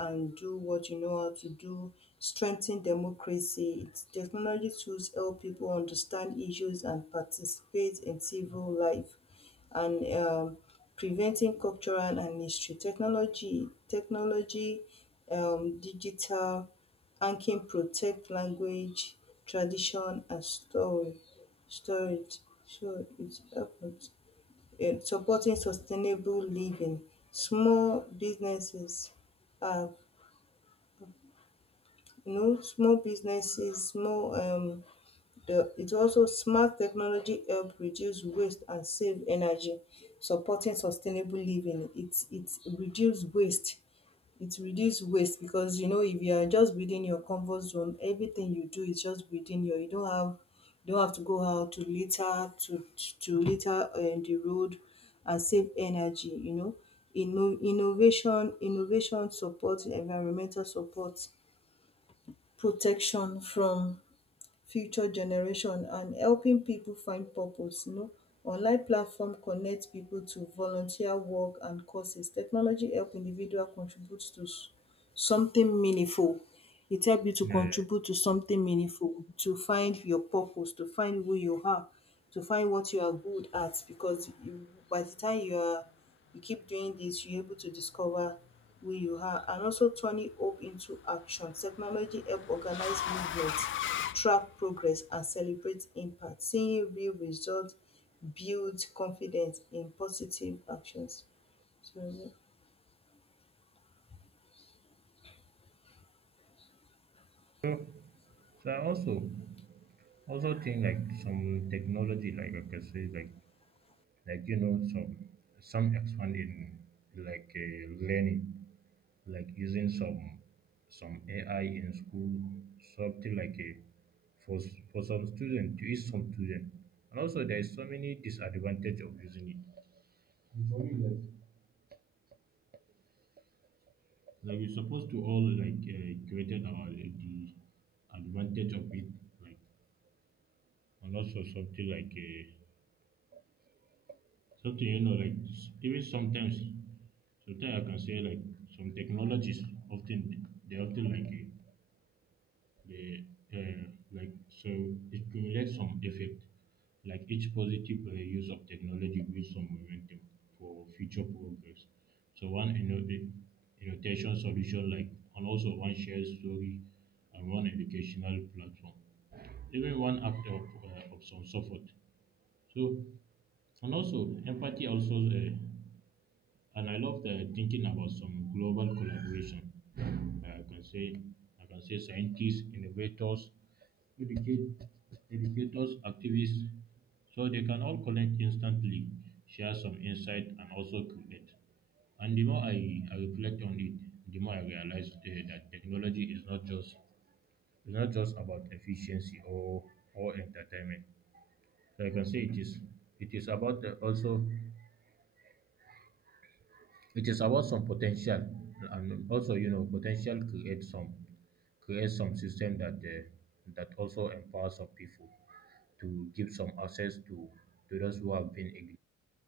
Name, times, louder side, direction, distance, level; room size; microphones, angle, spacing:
voice 1, 0.0-1.9 2.2-9.0 9.4-10.6 11.0-14.9 15.3-16.7 17.2-19.1 19.5-21.2 21.7-22.4 22.7-24.0 24.8-27.0 27.3-29.1 29.6-29.9 31.0-31.1 32.3-34.8 35.5-43.8 44.4-50.4 50.8-54.8 55.2-56.8 57.1-61.3 62.6-64.0 64.7-68.1 68.4-74.7 75.2-76.4 76.9-81.9 82.3-85.8 86.3-88.4 88.8-93.7 94.1-97.7 98.2-101.2 101.9-102.3 105.2-105.3, left 3 dB, 20° left, 1.0 m, -32 dB
voice 2, 77.4-77.8 107.6-108.1 108.5-113.4 114.3-118.8 119.3-120.4 120.9-123.9 124.4-130.0 130.5-131.4 134.3-137.6 138.1-139.6 141.0-142.6 143.3-143.4 144.6-147.1 147.5-151.7 152.8-156.5 157.0-160.3 160.6-161.9 162.4-163.5 163.8-167.0 167.3-172.0 172.7-173.2 173.8-176.0 176.7-183.5 184.2-186.8 187.3-191.6 192.2-197.1 197.8-201.1 201.3-201.5 202.0-204.9 205.4-205.5 205.8-211.4 211.8-213.3 213.7-219.0, right 8 dB, 30° right, 0.5 m, -37 dB
sound 1, 89.1-89.6 91.0-95.0, left 10 dB, 40° left, 0.4 m, -38 dB
9.7 x 7.4 x 4.5 m
cardioid pair, 90°, 30 cm